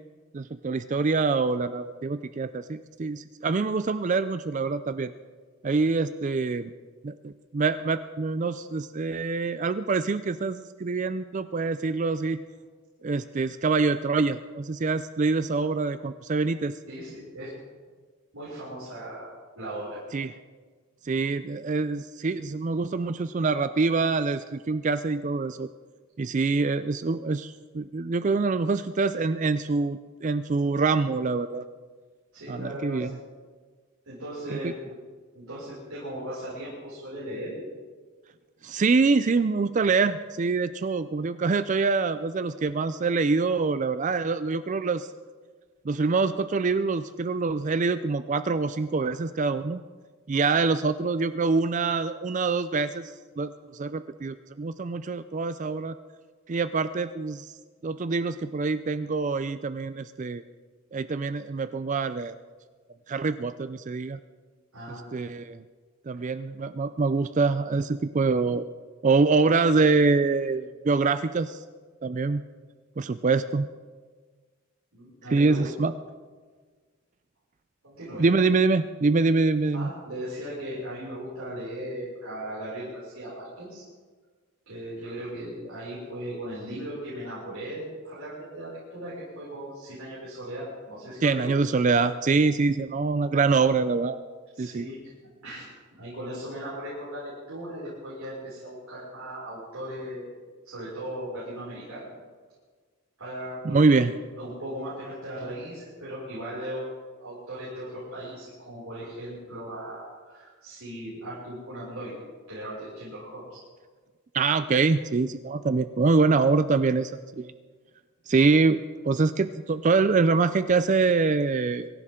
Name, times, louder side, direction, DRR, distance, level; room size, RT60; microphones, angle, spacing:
voice 1, 0.3-5.1 5.6-6.7 7.0-12.4 13.0-16.8 20.1-20.3 21.0-25.7 26.2-31.6 32.5-33.2 34.5-34.7 38.6-45.1 45.8-49.8 50.3-56.0 56.5-57.5 57.8-60.4 60.9-62.3 63.1-64.2 65.1-65.6 66.1-68.7 69.0-71.6 72.0-72.4 73.0-73.7 75.3-75.9 78.2-79.9 91.2-94.2 94.6-94.9 103.6-104.1 114.3-117.5 118.3-121.9, right 4 dB, 35° right, 12 dB, 0.4 m, -25 dB
voice 2, 16.9-17.5 18.3-19.3 19.5-20.0 32.3-33.1 34.1-34.7 35.3-37.6 64.7-65.1 74.9-75.7 77.8-78.3 79.7-83.8 84.7-91.5 94.5-95.0 95.4-95.7 96.0-100.4 100.6-102.1 103.2-104.0 104.4-112.1 112.5-113.6, right 1 dB, 75° right, -8 dB, 5.9 m, -37 dB
23.5 x 15.0 x 3.8 m, 1.5 s
head